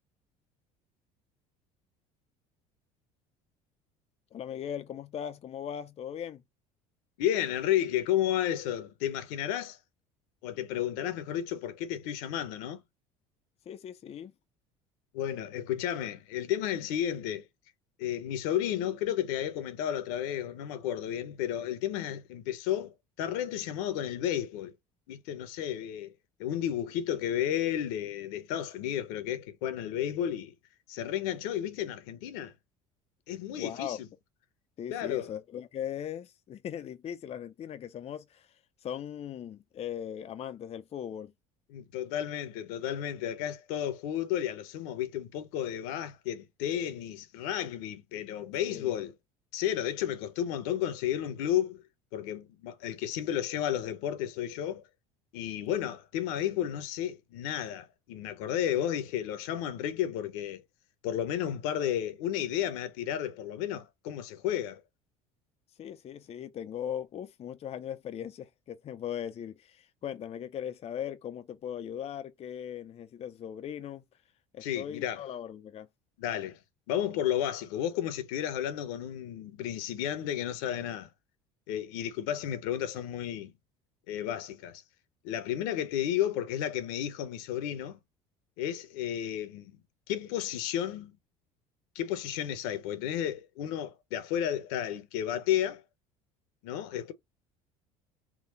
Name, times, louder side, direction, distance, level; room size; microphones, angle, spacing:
voice 1, 4.3-6.4 13.7-14.3 33.6-34.0 34.8-38.5 38.8-41.3 48.6-49.0 65.8-74.0 74.5-75.9, left 9 dB, 40° left, 0.6 m, -39 dB
voice 2, 7.2-9.8 10.4-12.8 15.1-17.5 18.0-24.7 25.1-26.1 26.4-30.5 30.9-32.5 33.3-34.1 34.9-35.3 41.7-49.1 49.5-51.8 52.1-54.8 55.3-60.6 61.0-64.8 74.6-75.2 76.2-76.6 76.9-81.1 81.7-83.5 84.1-84.8 85.2-88.0 88.6-89.8 90.1-91.2 91.9-95.8 96.6-97.1, left 11 dB, 80° left, 1.0 m, -32 dB
3.9 x 2.3 x 3.9 m
supercardioid pair, 80°, 16 cm